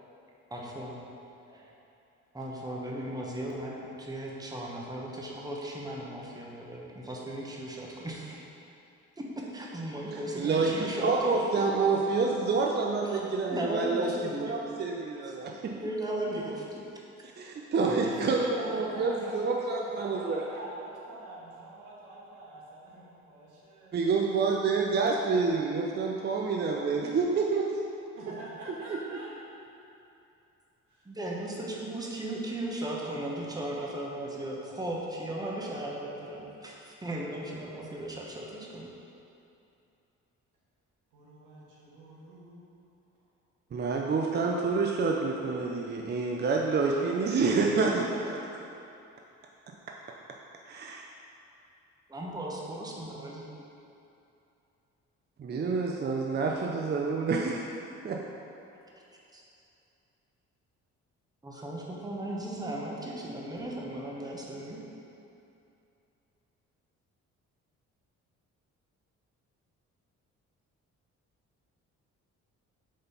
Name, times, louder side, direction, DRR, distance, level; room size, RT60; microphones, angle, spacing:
voice 1, 0.5-1.0 1.5-1.7 2.3-8.4 9.2-11.4 13.0-14.6 15.2-15.4 15.7-16.8 31.0-38.9 52.1-53.5 59.3-59.4 61.4-64.8, right 1 dB, 10° right, -3 dB, 1.0 m, -36 dB
voice 2, 10.4-14.1 14.4-15.7 17.4-20.4 23.9-27.7 28.9-29.0 43.7-48.4 50.7-51.0 55.4-57.7 58.0-58.2, right 4 dB, 35° right, 0 dB, 0.5 m, -28 dB
voice 3, 18.0-25.4 28.2-29.3 30.9-31.1 41.1-42.7, right 2 dB, 90° right, -6 dB, 1.5 m, -46 dB
5.2 x 4.0 x 5.5 m, 2.8 s
cardioid pair, 90°, 30 cm